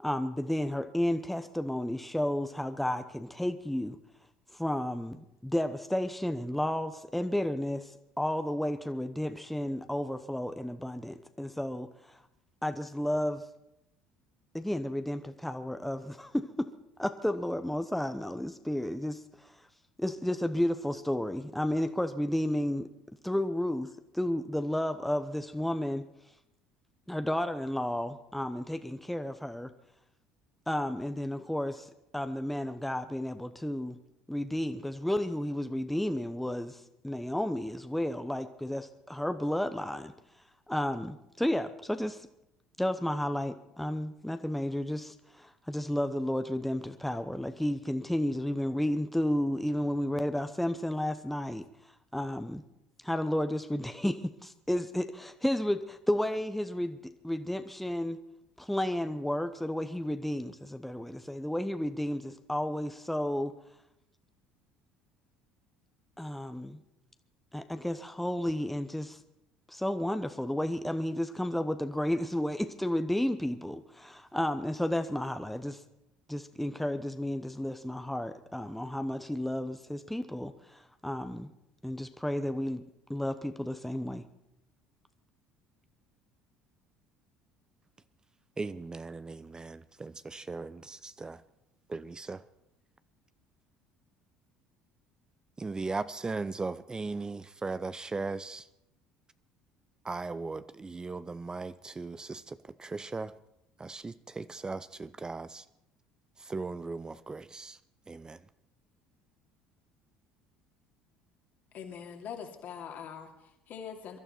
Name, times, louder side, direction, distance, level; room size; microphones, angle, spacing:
voice 1, 0.0-4.0 4.5-12.2 12.6-13.4 14.5-16.7 17.0-19.5 20.0-22.9 23.2-26.0 27.1-29.7 30.7-34.0 34.3-40.1 40.7-42.3 42.8-51.6 52.1-52.6 53.0-57.0 57.2-58.2 58.6-63.6 66.2-66.8 67.5-69.2 69.7-75.8 76.3-81.5 81.8-82.8 83.1-84.2, left 1 dB, 5° left, 0.9 m, -32 dB
voice 2, 88.6-91.4 91.9-92.4 95.6-98.7 100.0-103.3 103.8-105.7 106.4-107.8 108.1-108.4, right 3 dB, 20° right, 0.5 m, -38 dB
voice 3, 111.7-114.2, left 7 dB, 55° left, 2.6 m, -43 dB
23.5 x 12.5 x 4.5 m
hypercardioid pair, 65°, 4 cm